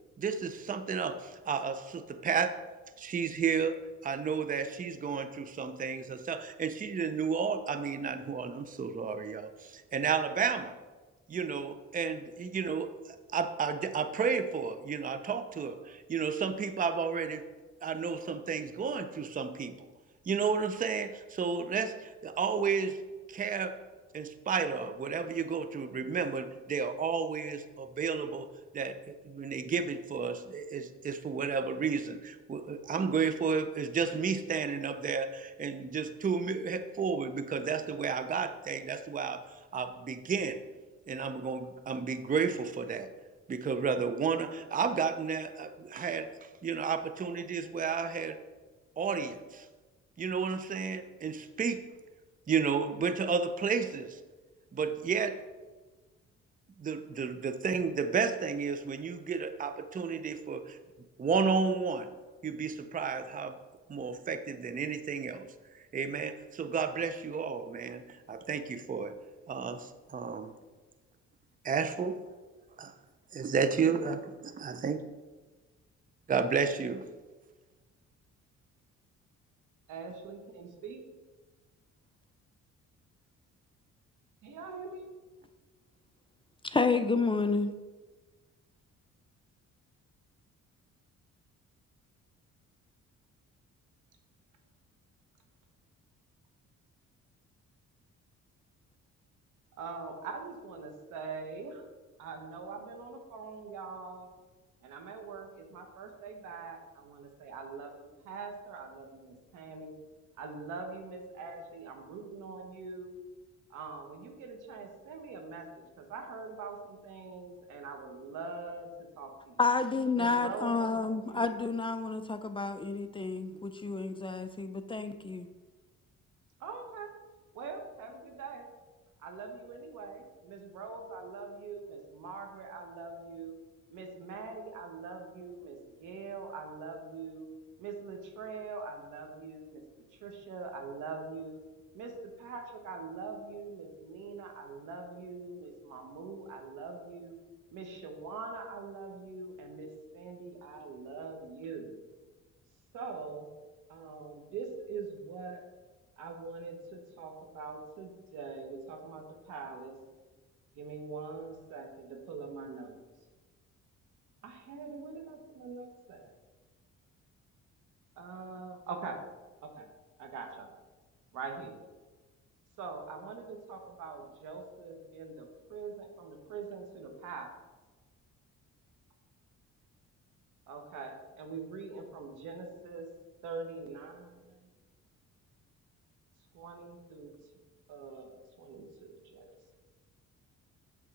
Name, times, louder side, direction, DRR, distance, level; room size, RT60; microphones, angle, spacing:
voice 1, 0.2-2.6 3.0-3.8 4.0-10.7 11.3-17.4 17.8-19.9 20.3-23.0 23.3-23.8 24.1-28.5 28.7-40.6 41.1-43.1 43.5-46.3 46.6-48.4 49.0-49.7 50.2-51.8 52.5-54.2 54.7-55.4 56.8-60.8 61.2-62.1 62.4-63.6 63.9-65.5 65.9-69.1 69.5-70.5 71.6-72.2 72.8-72.9 73.3-74.2 74.6-75.0 76.3-77.0, right 5 dB, 30° right, 10 dB, 0.6 m, -32 dB
voice 2, 79.9-81.0 84.4-85.0 99.8-101.9 102.2-104.3 104.8-107.9 108.2-109.9 110.4-113.2 113.7-118.9 119.2-119.6 120.2-121.5 126.6-127.1 127.5-128.7 129.2-133.6 133.9-137.5 137.8-139.8 140.1-141.6 141.9-147.4 147.7-151.9 152.9-153.5 153.9-155.6 156.2-160.0 160.7-163.0 164.4-166.3 168.2-169.2 169.6-169.9 170.2-170.7 171.3-171.8 172.8-177.5 180.7-183.1 183.4-184.7 186.5-187.3 187.9-189.8, right 4 dB, 90° right, 4 dB, 1.3 m, -43 dB
voice 3, 86.6-87.7 119.6-125.5, left 4 dB, 15° left, 9 dB, 0.4 m, -30 dB
8.3 x 3.6 x 6.2 m, 1.3 s
cardioid pair, 90°, 30 cm